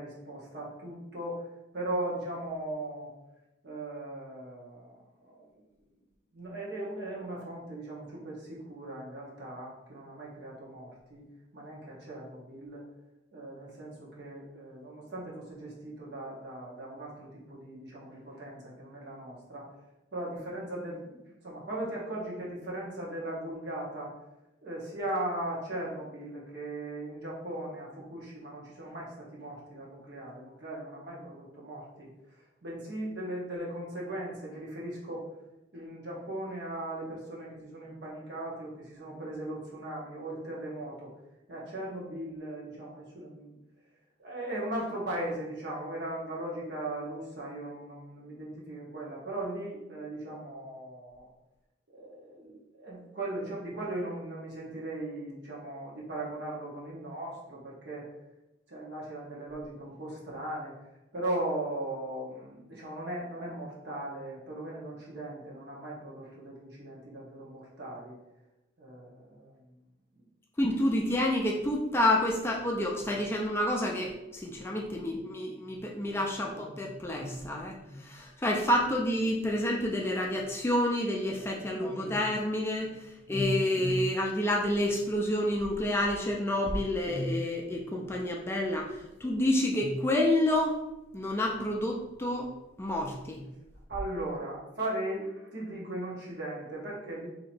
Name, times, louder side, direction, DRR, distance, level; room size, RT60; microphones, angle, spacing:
voice 1, 0.0-1.5 1.7-3.1 3.6-5.5 6.3-11.2 11.5-12.9 13.3-19.7 20.1-21.2 21.4-24.1 24.6-32.1 32.6-35.3 35.7-41.1 41.5-43.6 44.2-51.3 51.9-58.1 58.7-60.7 61.1-68.1 68.8-69.8 70.1-70.2 74.6-75.1 76.1-76.3 81.3-81.4 82.8-82.9 86.6-86.7 89.2-89.3 93.9-97.3, right 1 dB, 65° right, -5 dB, 1.1 m, -38 dB
voice 2, 70.6-90.8 91.1-92.5 92.8-93.4, left 1 dB, 15° left, -1 dB, 0.3 m, -29 dB
2.8 x 2.7 x 4.3 m, 0.94 s
head